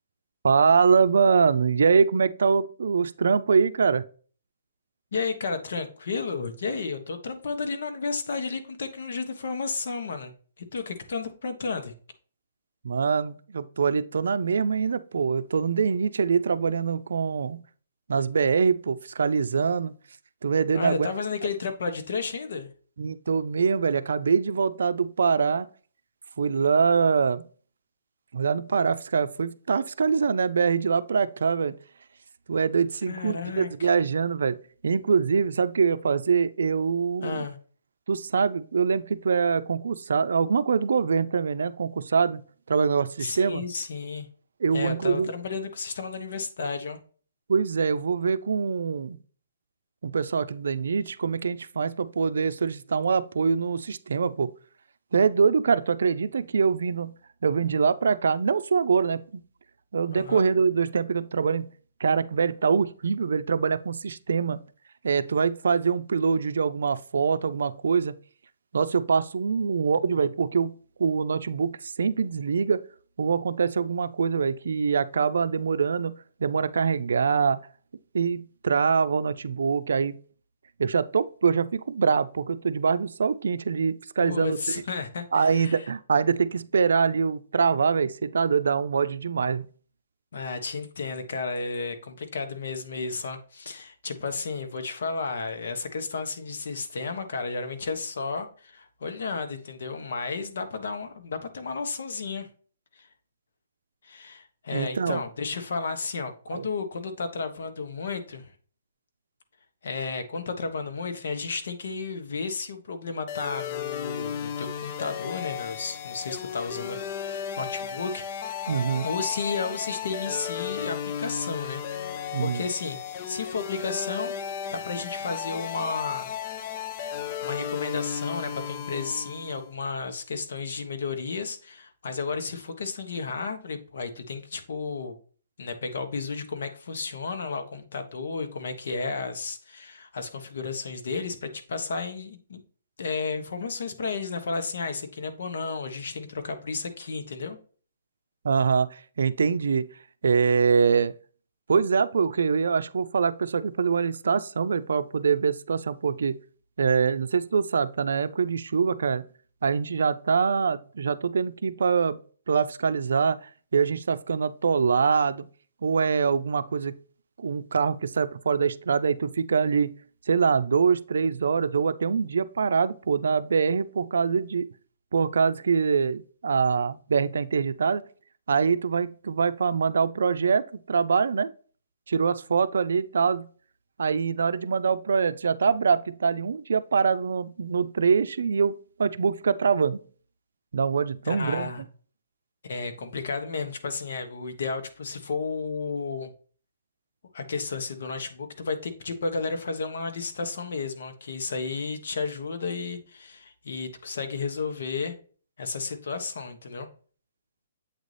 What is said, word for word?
Fala, mano. E aí, como é que tá o- os trampos aí, cara? E aí, cara, tranquilo? E aí, eu tô trampando ali na universidade ali com tecnologia da informação, mano. E tu, o que que tu anda aprontando? Mano, eu tô ali, tô na mesma ainda, pô. Eu tô no D N I T ali, trabalhando com nas B R, pô, fiscalizando. Tu é doido, não Ah, eu tava aguenta. fazendo aquele trampo lá de trecho ainda? E tô mesmo, velho. Acabei de voltar do Pará. Fui lá, fui lá no Pará, fiscal, fui, tava fiscalizando, né? B R de lá pra cá, velho. Tu é doido, cinco dias Caraca. viajando, velho. Inclusive, sabe o que eu ia fazer? Eu Ah, Tu sabe, eu lembro que tu é concursado, alguma coisa do governo também, né? Concursado, trabalha no nosso sim, sistema. sim. Eu, É, eu tava inclusive, trabalhando com o sistema da universidade, ó. pois é, eu vou ver com, com o pessoal aqui do D N I T como é que a gente faz para poder solicitar um apoio no sistema, pô. Tu é doido, cara? Tu acredita que eu vindo, eu vim de lá pra cá, não só agora, né? No decorrer Aham. do- dos tempos que eu tô trabalhando, cara, que velho, tá horrível, velho, trabalhar com sistema. É, tu vai fazer um upload de alguma foto, alguma coisa. Nossa, eu passo um ódio, velho, porque o, o notebook sempre desliga ou acontece alguma coisa, velho, que acaba demorando, demora a carregar e trava o notebook. Aí eu já tô, eu já fico bravo, porque eu tô debaixo do sol quente ali fiscalizando Putz. você. Ainda, ainda tem que esperar ali o travar, velho. Você tá doido, dá um ódio demais. Ah, te entendo, cara. É complicado mesmo isso, ó. Tipo assim, vou te falar, essa questão assim de sistema, cara, geralmente é só olhando, entendeu? Mas dá pra dar uma, dá para ter uma noçãozinha. É, Então, então, deixa eu falar assim, ó, quando, quando tá travando muito, é, quando tá travando muito, né, a gente tem que ver se o problema tá no, no teu computador, né, nos- não sei se tu tá usando notebook, uhum, ou se é o sistema em si, a aplicação, né? Porque uhum, assim, se for aplicação, dá pra gente fazer uma, uma recomendação, né, para tua empresa, sim, algumas questões de melhorias, mas agora se for questão de hardware, pô, aí tu tem que, tipo, né, pegar o bizu de como é que funciona lá o computador e como é que é as, as configurações deles para te passar em- em- é, informações para eles, né? Falar assim, ah, isso aqui não é bom não, a gente tem que trocar por isso aqui, entendeu? aham, entendi. É, pois é, pô, eu, eu acho que eu vou falar com o pessoal que vai fazer uma licitação, velho, para poder ver a situação, porque é, não sei se tu sabe, tá na época de chuva, cara, a gente já tá, já tô tendo que ir para lá fiscalizar e a gente tá ficando atolado, ou é alguma coisa, um carro que sai para fora da estrada, aí tu fica ali, sei lá, duas, três horas, ou até um dia parado, pô, na B R por causa de, por causa que a B R tá interditada. Aí tu vai, tu vai fa- mandar o projeto, o trabalho, né? Tirou as fotos ali e tal. Aí na hora de mandar o projeto, já tá bravo, porque tá ali um dia parado no, no trecho e o notebook fica travando. Dá um ódio tão grande, né? Ah, é complicado mesmo, tipo assim, é, o ideal, tipo, se for a questão assim, do notebook, tu vai ter que pedir pra galera fazer uma licitação mesmo, ó, que isso aí te ajuda e, e tu consegue resolver essa situação, entendeu?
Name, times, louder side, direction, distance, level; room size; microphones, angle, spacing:
voice 1, 0.4-4.0 12.8-17.6 18.1-19.9 20.4-21.1 23.0-25.7 26.4-27.4 28.3-31.7 32.5-34.6 34.8-37.5 38.1-42.4 42.7-43.6 44.6-45.3 47.5-49.2 50.0-54.5 55.1-57.1 57.4-59.4 59.9-61.7 62.0-64.6 65.0-68.1 68.7-70.7 71.0-72.8 73.2-76.1 76.4-77.6 78.1-80.2 80.8-84.8 85.3-89.6 104.7-105.2 106.5-106.7 118.7-119.0 122.3-122.6 148.4-149.8 150.2-151.1 151.7-156.3 156.8-159.2 159.6-162.2 162.5-165.4 165.8-166.9 167.4-169.9 170.3-174.7 175.1-178.0 178.5-181.5 182.1-183.5 184.0-190.0 190.7-191.9, right 5 dB, 80° right, 0.5 m, -24 dB
voice 2, 5.1-11.9 20.7-22.7 33.1-33.9 37.2-37.6 43.2-44.3 44.7-47.0 60.1-60.5 84.2-85.8 90.3-102.5 103.0-103.1 104.0-108.5 109.8-118.4 119.0-122.1 122.4-124.4 124.7-126.3 127.4-135.1 135.6-142.6 143.0-147.6 191.2-191.8 192.6-196.3 197.3-205.1 205.6-206.9, left 4 dB, 65° left, 1.2 m, -32 dB
sound 1, 113.3-129.7, left 9 dB, 30° left, 0.5 m, -34 dB
8.0 x 4.0 x 3.3 m
hypercardioid pair, 170°, 0 cm